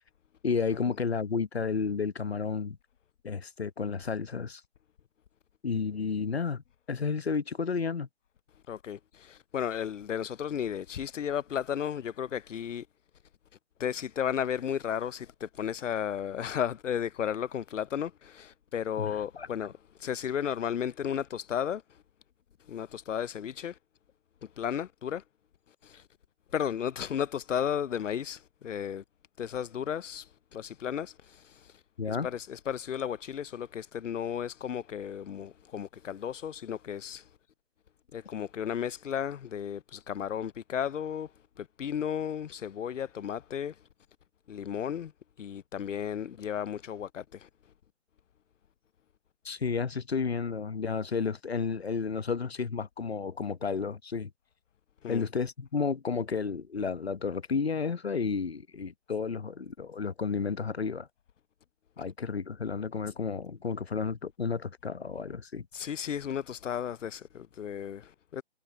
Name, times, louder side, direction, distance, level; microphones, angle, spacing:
voice 1, 0.4-2.8 3.2-4.6 5.6-6.6 6.9-8.1 19.0-19.5 32.0-32.3 49.4-54.3 55.1-61.1 62.0-65.7, left 5 dB, 55° left, 1.0 m, -32 dB
voice 2, 8.7-12.9 13.8-22.0 22.6-23.8 24.4-25.2 25.7-26.1 26.5-29.0 29.4-37.3 38.1-41.3 41.6-43.9 44.5-45.1 45.4-47.5 55.0-55.3 62.0-62.1 65.7-68.4, left 8 dB, 85° left, 0.6 m, -34 dB
hypercardioid pair, 175°, 36 cm